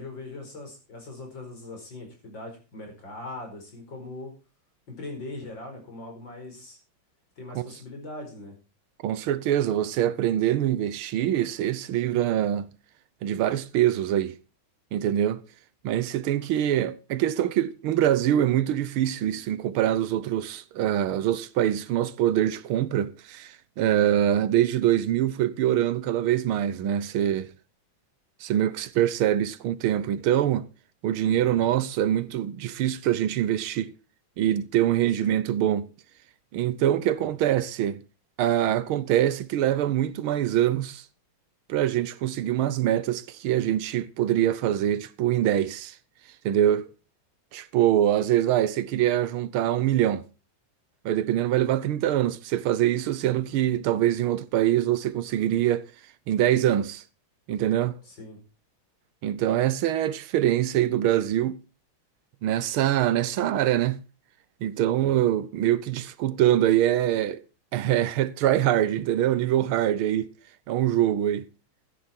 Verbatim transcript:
Eu vejo essas, essas outras, assim, atividades, tipo mercado, assim, como empreender em geral, né? Como algo mais, tem mais Com, possibilidades, né? com certeza, você aprendendo a investir, você se livra de vários pesos aí, entendeu? Mas você tem que. A questão é que no Brasil é muito difícil isso em comparado aos outros, ah, aos outros países, que o nosso poder de compra, ah, desde dois mil foi piorando cada vez mais, né? Você, você meio que se percebe isso com o tempo. Então, o dinheiro nosso é muito difícil para a gente investir e ter um rendimento bom. Então, o que acontece? Ah, acontece que leva muito mais anos para a gente conseguir umas metas que a gente poderia fazer, tipo, em dez, entendeu? Tipo, às vezes, vai, você queria juntar um milhão. Vai dependendo, vai levar trinta anos para você fazer isso, sendo que talvez em outro país você conseguiria em dez anos, entendeu? Sim. Então, essa é a diferença aí do Brasil nessa, nessa área, né? Então, eu- meio que dificultando aí é, é try hard, entendeu? Nível hard aí. É um jogo aí.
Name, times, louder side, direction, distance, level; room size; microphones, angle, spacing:
voice 1, 0.0-4.3 4.9-6.8 7.4-8.6 24.0-24.4 31.2-31.6 35.1-35.4 37.2-37.3 58.0-58.4 65.0-65.2, left 2 dB, 60° left, 5.6 m, -41 dB
voice 2, 9.0-12.7 13.2-14.4 14.9-15.4 15.8-27.5 28.4-30.7 31.0-33.9 34.4-35.9 36.5-38.0 38.4-41.0 41.7-45.9 46.4-46.8 47.5-50.2 51.0-55.8 56.3-57.0 57.5-58.0 59.2-61.6 62.4-64.0 64.6-67.4 67.7-70.3 70.7-71.4, right 12 dB, 85° right, 1.7 m, -24 dB
14.0 x 10.0 x 4.5 m
omnidirectional pair, 2.3 m